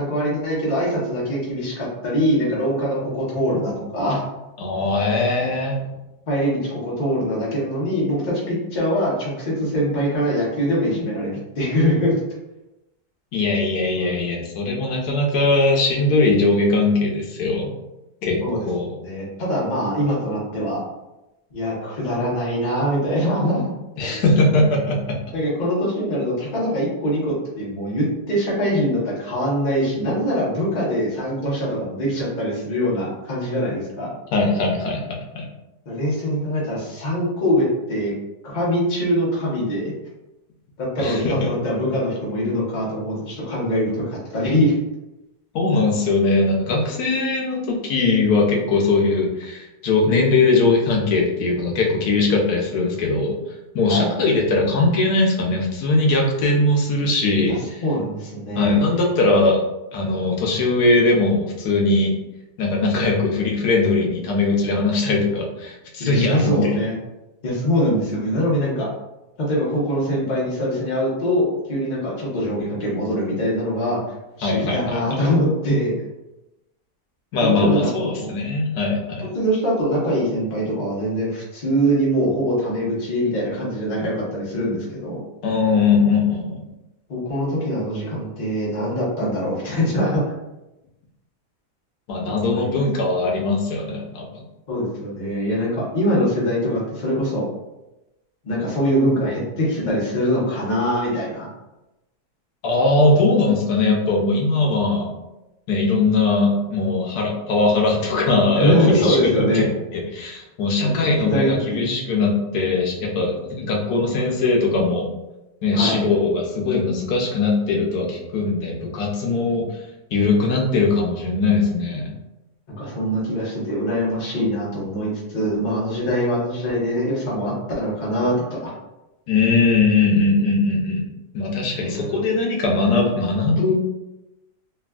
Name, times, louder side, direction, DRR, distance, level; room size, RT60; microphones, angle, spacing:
voice 1, 0.0-4.2 6.3-12.1 14.0-14.1 18.4-18.7 19.0-20.8 21.5-23.7 25.3-34.2 35.9-38.1 38.4-39.9 40.8-44.7 53.9-54.1 57.5-57.6 57.8-58.8 66.0-66.9 67.4-68.9 69.4-74.0 74.4-75.9 77.4-78.3 79.2-85.2 87.1-90.2 92.5-92.8 94.7-97.5 98.4-101.5 108.5-109.7 110.8-110.9 111.2-112.0 115.7-116.0 122.7-128.7 131.8-132.2, equal, 35° left, -5 dB, 0.8 m, -23 dB
voice 2, 4.6-5.8 13.3-17.7 18.2-18.4 18.7-18.9 24.0-25.0 34.3-35.5 41.0-41.5 45.5-53.4 53.7-57.8 58.5-59.6 59.9-62.1 62.6-66.7 74.4-75.2 77.3-79.3 85.4-86.6 92.1-94.5 102.6-105.1 105.7-115.1 115.6-119.6 120.1-122.1 129.3-131.0 131.3-133.8, left 3 dB, 80° left, 0 dB, 1.2 m, -20 dB
3.3 x 2.3 x 2.2 m, 0.97 s
omnidirectional pair, 1.7 m